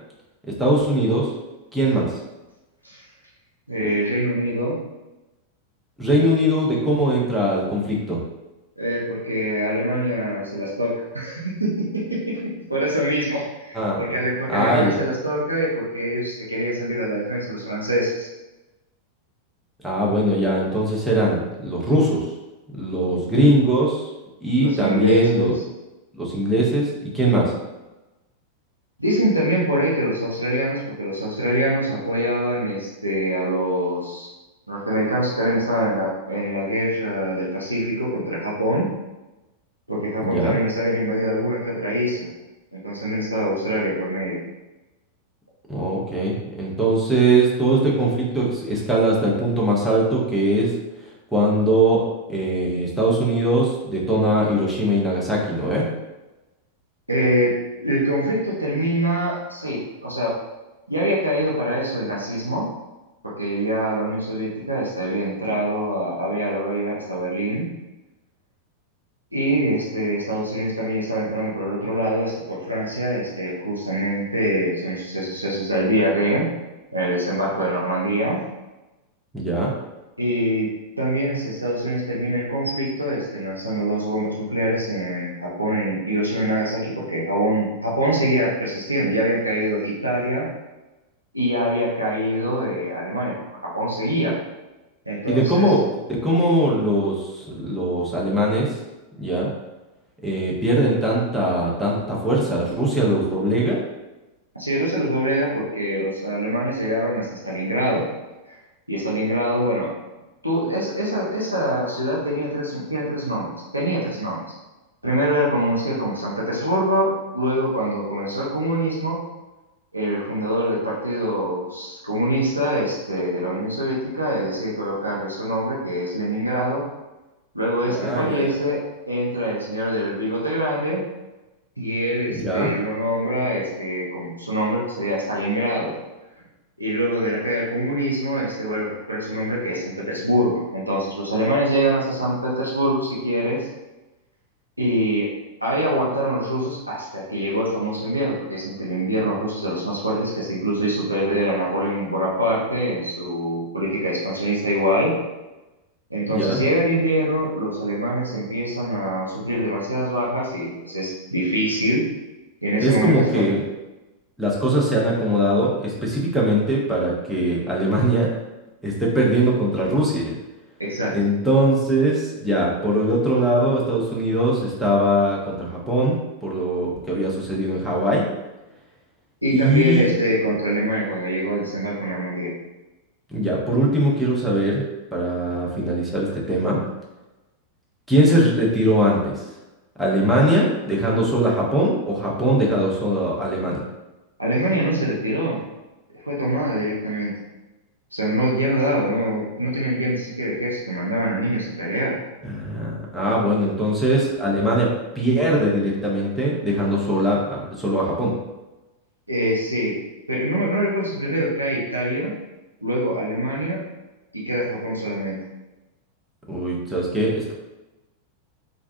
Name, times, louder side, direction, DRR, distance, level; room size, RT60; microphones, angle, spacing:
voice 1, 0.5-1.3 1.7-2.2 6.0-8.2 13.7-14.0 14.5-15.0 19.8-22.2 22.7-24.1 24.4-25.5 26.1-27.5 40.2-40.6 45.7-50.7 51.3-55.9 79.3-79.7 95.3-98.7 99.2-99.5 100.2-103.8 127.9-128.6 132.3-132.7 156.3-156.6 162.8-163.6 164.4-168.3 168.8-170.3 171.1-178.3 179.5-180.1 183.3-184.8 185.1-186.8 188.1-189.4 190.0-193.8 202.4-207.4 207.7-208.3 216.5-217.5, right 1 dB, ahead, -6 dB, 0.7 m, -21 dB
voice 2, 3.7-4.8 8.8-18.3 24.6-25.6 29.0-34.3 34.7-38.9 39.9-42.3 42.7-44.4 57.1-60.3 60.9-62.7 63.2-67.7 69.3-76.5 76.9-78.4 80.2-80.7 81.0-90.5 91.3-94.4 95.1-95.7 104.6-108.1 108.9-109.9 110.4-114.4 115.0-119.2 119.9-126.9 127.5-128.8 129.1-131.0 131.8-136.0 136.8-143.7 144.8-145.3 145.6-155.2 156.1-162.0 162.6-163.5 170.8-171.2 179.4-182.5 194.4-195.6 196.1-197.3 198.1-202.2 209.3-210.0 210.3-212.4 212.8-213.8 214.3-215.4, equal, 90° right, -5 dB, 0.6 m, -24 dB
2.5 x 2.2 x 2.5 m, 1.0 s
figure-of-eight pair, 90°, 0 cm